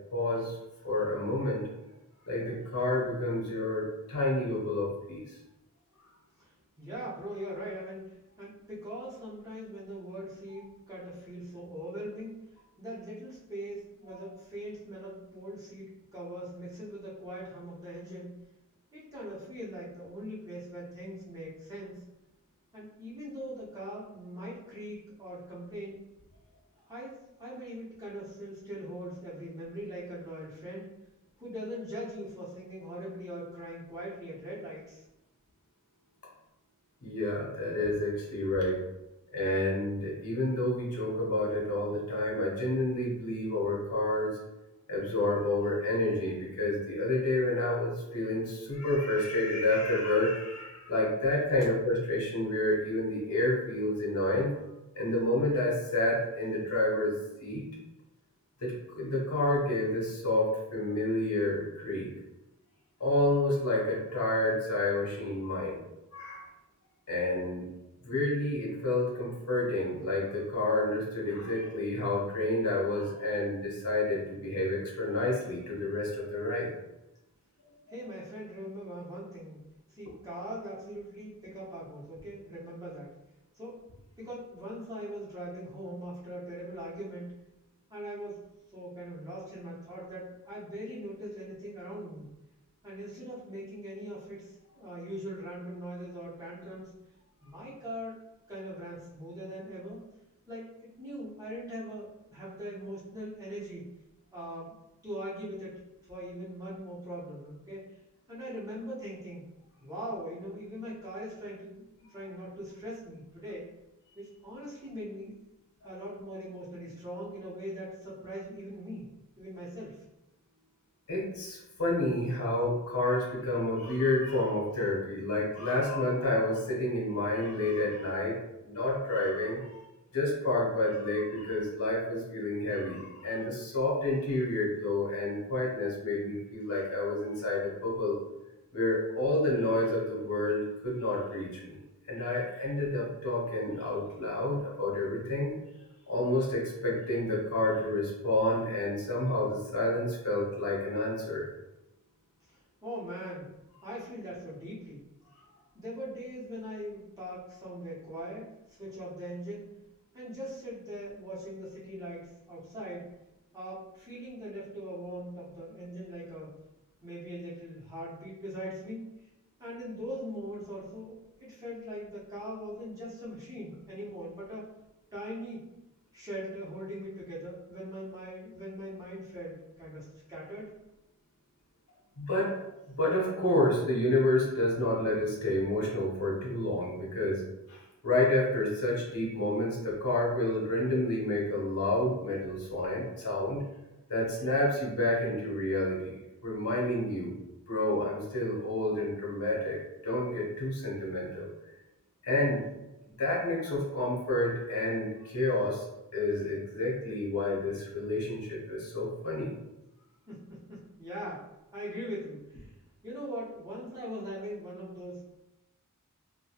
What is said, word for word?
Pause for a moment, like the car becomes your tiny bubble of peace. Yeah, bro, you're right. I mean, and because sometimes when the word see kind of feels so overwhelming, that little space where the faint smell of old seat covers mixes with the quiet hum of the engine, it kind of feels like the only place where things make sense. And even though the car might creak or complain, I I believe it kind of still still holds every memory like a loyal friend who doesn't judge you for singing horribly or crying quietly at red lights. Yeah, that is actually right. And even though we joke about it all the time, I genuinely believe our cars absorb our energy because the other day when I was feeling super frustrated after work, like that kind of frustration where even the air feels annoying, and the moment I sat in the driver's seat, the, the car gave this soft, familiar creak, almost like a tired Cyanoshine mind. And weirdly, it felt comforting, like the car understood exactly how drained I was and decided to behave extra nicely to the rest of the ride. Hey, my friend, remember one one thing. See, cars absolutely pick up our moods, okay? Remember that. So, because once I was driving home after a terrible argument, and I was so kind of lost in my thought that I barely noticed anything around me. And instead of making any of its uh, usual random noises or tantrums, my car kind of ran smoother than ever. Like it knew I didn't have a have the emotional energy uh, to argue with it for even one more problem. Okay, and I remember thinking, wow, you know, even my car is trying to trying not to stress me today, which honestly made me a lot more emotionally strong in a way that surprised even me, even myself. It's funny how cars become a weird form of therapy. Like last month, I was sitting in mine late at night, not driving, just parked by the lake because life was feeling heavy. And the soft interior glow and quietness made me feel like I was inside a bubble where all the noise of the world could not reach me. And I ended up talking out loud about everything, almost expecting the car to respond, and somehow the silence felt like an answer. Oh man, I feel that so deeply. There were days when I would park somewhere quiet, switch off the engine, and just sit there watching the city lights outside, uh, feeling the leftover warmth of the engine like a maybe a little heartbeat besides me. And in those moments also, it felt like the car wasn't just a machine anymore, but a tiny shelter holding me together when my mind when my mind felt kind of scattered. But but of course the universe does not let us stay emotional for too long because right after such deep moments the car will randomly make a loud metal sound sound that snaps you back into reality, reminding you, bro, I'm still old and dramatic. Don't get too sentimental. And that mix of comfort and chaos is exactly why this relationship is so funny. Yeah, I agree with you. You know what? Once I was having one of those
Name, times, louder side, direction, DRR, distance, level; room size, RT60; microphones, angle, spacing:
voice 1, 0.1-0.6 0.8-1.6 2.3-5.4 37.0-38.8 39.3-44.4 44.9-54.6 54.9-57.1 57.4-57.6 58.6-62.1 63.0-65.8 66.1-66.5 67.1-67.7 68.0-76.7 77.6-77.7 115.8-115.9 121.1-128.4 128.6-129.8 130.1-138.2 138.7-141.8 142.1-145.5 146.1-151.5 182.2-187.4 187.7-193.7 194.1-196.1 196.4-197.3 197.7-201.5 202.2-202.6 203.2-205.8 206.1-209.5, left 1 dB, 75° left, -3 dB, 0.9 m, -29 dB
voice 2, 6.4-12.3 12.8-18.4 18.9-22.1 22.7-26.0 26.9-30.9 31.4-35.0 77.9-79.6 80.0-83.1 83.6-83.8 84.2-87.4 87.9-88.5 88.7-92.3 92.8-96.9 97.4-98.2 98.5-100.0 100.5-104.0 104.3-104.7 105.0-105.8 106.1-107.9 108.3-109.5 109.8-113.7 114.1-115.3 115.8-119.1 119.4-120.0 152.5-153.5 153.8-155.0 155.7-159.8 160.1-163.1 163.5-166.5 167.0-169.0 169.6-174.7 175.1-175.7 176.1-180.7 210.3-212.7 213.0-215.4, equal, 15° right, -8 dB, 0.9 m, -41 dB
2.7 x 2.2 x 2.8 m, 0.92 s
head